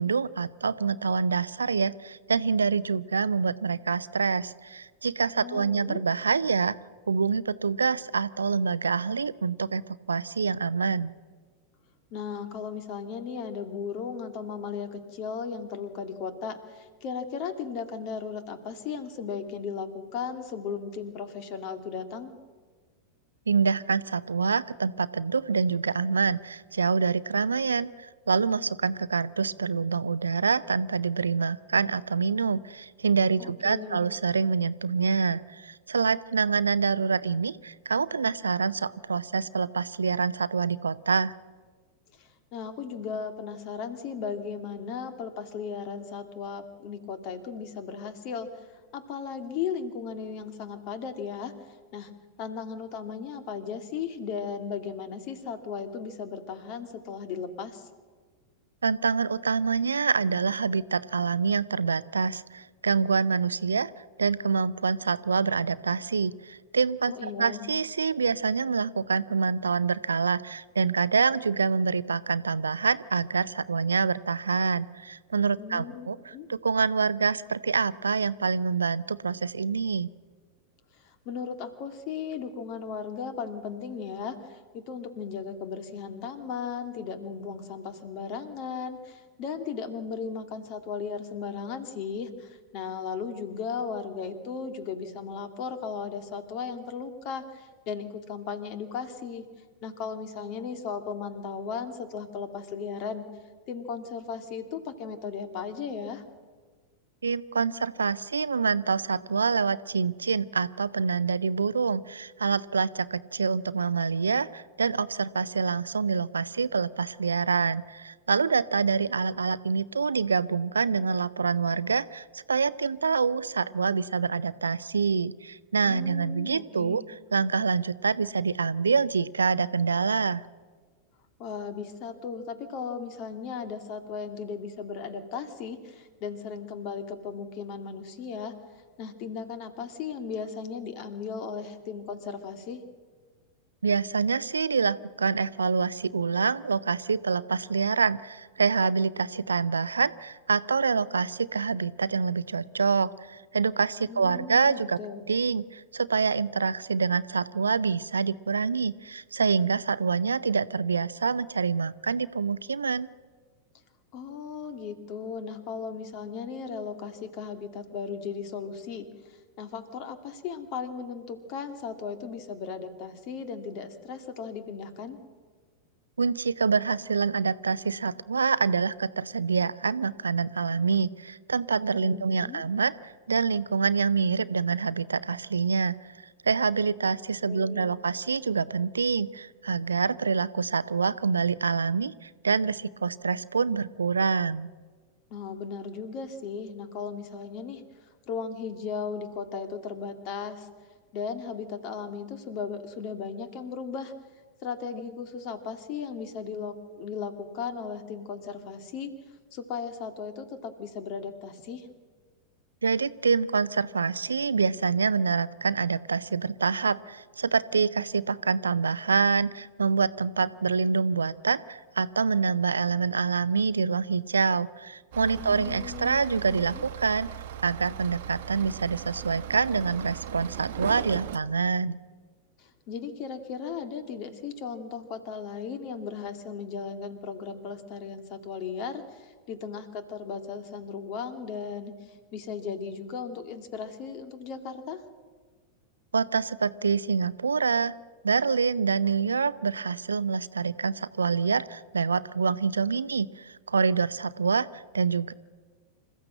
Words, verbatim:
Bandung atau pengetahuan dasar ya, dan hindari juga membuat mereka stres. Jika Oh, satuannya lalu? berbahaya, hubungi petugas atau lembaga ahli untuk evakuasi yang aman. Nah, kalau misalnya nih ada burung atau mamalia kecil yang terluka di kota, kira-kira tindakan darurat apa sih yang sebaiknya dilakukan sebelum tim profesional itu datang? Pindahkan satwa ke tempat teduh dan juga aman, jauh dari keramaian. Lalu masukkan ke kardus berlubang udara tanpa diberi makan atau minum. Hindari juga Oke. terlalu sering menyentuhnya. Selain penanganan darurat ini, kamu penasaran soal proses pelepas liaran satwa di kota? Nah, aku juga penasaran sih bagaimana pelepasliaran satwa di kota itu bisa berhasil, apalagi lingkungannya yang sangat padat ya. Nah, tantangan utamanya apa aja sih dan bagaimana sih satwa itu bisa bertahan setelah dilepas? Tantangan utamanya adalah habitat alami yang terbatas, gangguan manusia, dan kemampuan satwa beradaptasi. Tim Oh konservasi iya. sih biasanya melakukan pemantauan berkala dan kadang juga memberi pakan tambahan agar satwanya bertahan. Menurut kamu, Hmm. dukungan warga seperti apa yang paling membantu proses ini? Menurut aku sih dukungan warga paling penting ya, itu untuk menjaga kebersihan taman, tidak membuang sampah sembarangan, dan tidak memberi makan satwa liar sembarangan sih. Nah, lalu juga warga itu juga bisa melapor kalau ada satwa yang terluka dan ikut kampanye edukasi. Nah, kalau misalnya nih soal pemantauan setelah pelepas liaran, tim konservasi itu pakai metode apa aja ya? Tim konservasi memantau satwa lewat cincin atau penanda di burung, alat pelacak kecil untuk mamalia, dan observasi langsung di lokasi pelepas liaran. Lalu data dari alat-alat ini tuh digabungkan dengan laporan warga supaya tim tahu satwa bisa beradaptasi. Nah, dengan Hmm, begitu, oke. langkah lanjutan bisa diambil jika ada kendala. Wah, bisa tuh. Tapi kalau misalnya ada satwa yang tidak bisa beradaptasi dan sering kembali ke pemukiman manusia, nah tindakan apa sih yang biasanya diambil oleh tim konservasi? Biasanya sih dilakukan evaluasi ulang lokasi pelepas liaran, rehabilitasi tambahan, atau relokasi ke habitat yang lebih cocok. Edukasi keluarga Hmm, juga oke. penting supaya interaksi dengan satwa bisa dikurangi, sehingga satwanya tidak terbiasa mencari makan di pemukiman. Oh, gitu. Nah, kalau misalnya nih relokasi ke habitat baru jadi solusi, nah faktor apa sih yang paling menentukan satwa itu bisa beradaptasi dan tidak stres setelah dipindahkan? Kunci keberhasilan adaptasi satwa adalah ketersediaan makanan alami, tempat berlindung yang Mm-mm. aman, dan lingkungan yang mirip dengan habitat aslinya. Rehabilitasi sebelum Oke. relokasi juga penting agar perilaku satwa kembali alami dan risiko stres pun berkurang. Oh, benar juga sih. Nah, kalau misalnya nih, ruang hijau di kota itu terbatas dan habitat alami itu sudah, sudah banyak yang berubah. Strategi khusus apa sih yang bisa dilo- dilakukan oleh tim konservasi supaya satwa itu tetap bisa beradaptasi? Jadi tim konservasi biasanya menerapkan adaptasi bertahap, seperti kasih pakan tambahan, membuat tempat berlindung buatan, atau menambah elemen alami di ruang hijau. Monitoring ekstra juga dilakukan agar pendekatan bisa disesuaikan dengan respons satwa di lapangan. Jadi kira-kira ada tidak sih contoh kota lain yang berhasil menjalankan program pelestarian satwa liar di tengah keterbatasan ruang dan bisa jadi juga untuk inspirasi untuk Jakarta? Kota seperti Singapura, Berlin, dan New York berhasil melestarikan satwa liar lewat ruang hijau mini, koridor satwa, dan juga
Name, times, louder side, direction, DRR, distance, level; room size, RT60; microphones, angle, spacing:
voice 1, 0.0-6.8 7.1-11.1 23.5-41.3 58.8-63.9 64.2-80.1 107.2-127.0 127.3-130.4 143.8-155.0 155.3-163.1 176.2-194.7 212.8-227.3 227.6-232.0 246.1-247.9 248.2-255.3, right 5 dB, 75° right, 18 dB, 0.5 m, -26 dB
voice 2, 5.4-6.0 12.1-22.3 33.4-34.1 42.2-51.5 51.9-52.1 52.4-57.9 67.1-67.7 75.6-76.5 81.0-99.5 99.8-103.2 103.7-106.2 125.8-127.1 131.4-138.5 139.0-142.8 154.1-155.3 164.1-175.2 182.0-182.6 187.4-188.0 195.3-197.8 198.3-200.7 201.1-204.1 204.6-209.1 209.5-211.9 225.4-226.8 232.6-245.0, left 6 dB, 40° left, 8 dB, 2.2 m, -36 dB
sound 1, 225.1-231.4, right 10 dB, 55° right, 1.1 m, -39 dB
27.0 x 14.5 x 7.7 m, 1.5 s
figure-of-eight pair, 90°, 0 cm